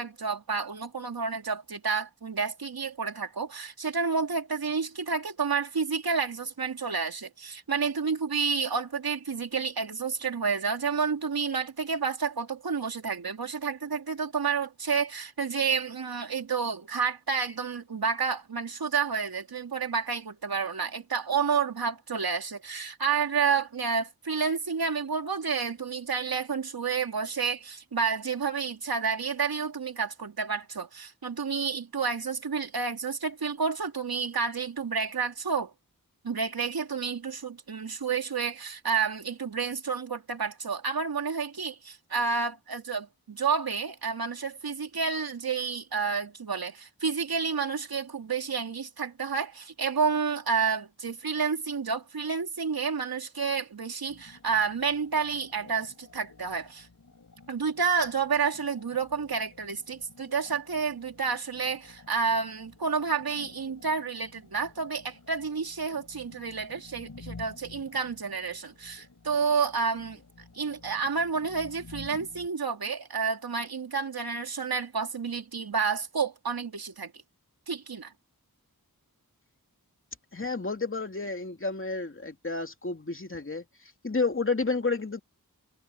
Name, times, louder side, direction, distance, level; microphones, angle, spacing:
voice 1, 0.0-35.7 36.2-56.9 57.5-70.2 70.5-77.1 77.7-78.1, right 5 dB, 85° right, 2.7 m, -30 dB
sound 1, 54.1-72.5, left 3 dB, 60° left, 5.2 m, -52 dB
voice 2, 80.3-83.6 84.0-85.2, left 3 dB, 35° left, 2.8 m, -30 dB
wide cardioid pair, 80°, 35 cm